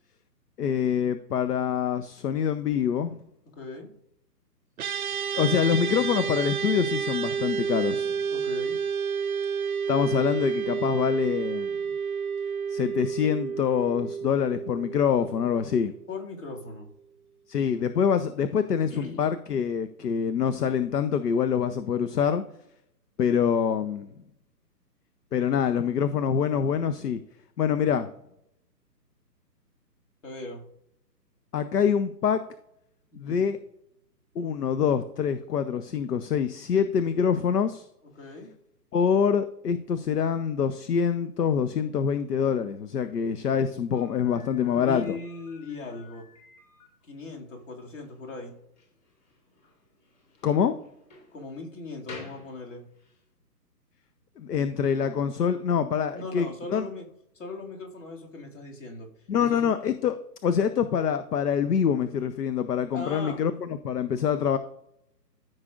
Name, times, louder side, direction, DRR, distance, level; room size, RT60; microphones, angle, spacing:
voice 1, 0.6-3.2 5.3-8.1 9.9-11.7 12.7-15.9 17.5-22.4 23.2-24.1 25.3-27.2 27.6-28.1 31.5-32.4 33.2-33.6 34.4-37.9 38.9-45.2 50.4-50.8 54.4-56.5 56.7-56.9 59.3-60.2 60.4-64.6, left 7 dB, 70° left, 11 dB, 0.8 m, -25 dB
voice 2, 3.6-3.9 8.3-8.8 16.1-16.9 18.9-19.2 30.2-30.6 33.1-33.5 38.1-38.5 44.7-46.2 47.0-48.6 51.3-52.8 56.1-57.0 57.3-59.1 59.4-59.7 62.9-63.4, left 3 dB, 50° left, 0 dB, 2.4 m, -39 dB
sound 1, 4.8-16.2, right 6 dB, 60° right, 0.6 m, -30 dB
Slam, 43.9-53.2, left 3 dB, 25° left, 3.2 m, -52 dB
13.5 x 6.5 x 2.5 m, 0.77 s
hypercardioid pair, 160°, 50 cm